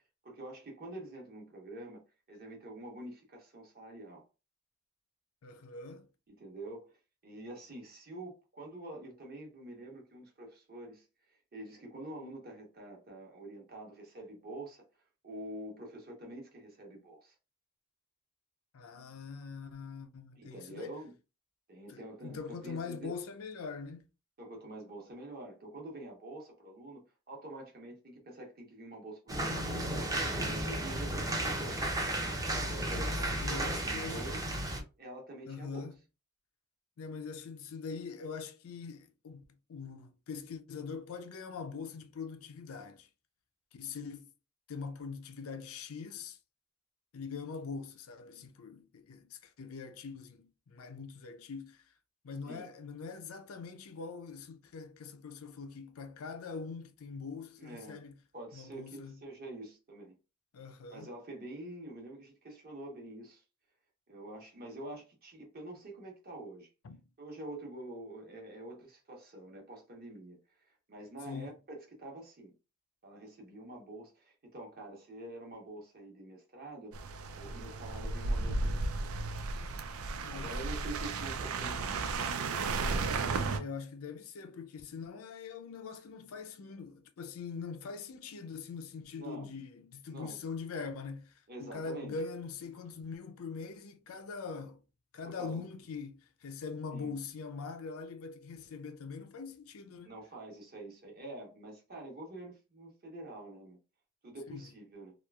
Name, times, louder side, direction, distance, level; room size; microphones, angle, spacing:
voice 1, 0.2-2.0 2.3-4.3 6.3-6.9 7.2-14.8 15.2-17.3 20.4-21.1 21.7-23.1 24.4-27.0 27.3-31.8 32.6-34.6 35.0-35.9 52.5-52.7 57.6-58.0 58.3-60.1 60.9-63.4 64.1-66.7 67.2-72.5 73.0-77.0 77.3-79.2 80.3-83.4 89.2-89.5 90.1-90.4 91.5-92.1 95.2-95.6 96.9-97.1 100.0-103.8 104.2-105.1, right 1 dB, 45° right, 1.0 m, -47 dB
voice 2, 5.4-6.1 18.7-20.9 21.9-24.0 33.4-34.2 35.5-36.0 37.0-39.4 39.7-43.1 43.7-44.3 44.7-46.4 47.1-51.9 52.2-58.2 58.5-59.2 60.5-61.1 66.8-67.0 71.3-71.6 80.2-80.6 83.5-94.8 95.1-100.2 104.5-104.7, left 5 dB, 80° left, 0.5 m, -43 dB
sound 1, 29.3-34.8, right 1 dB, 15° right, 0.5 m, -33 dB
sound 2, 76.9-83.6, right 3 dB, 80° right, 0.4 m, -34 dB
3.0 x 2.4 x 2.3 m
head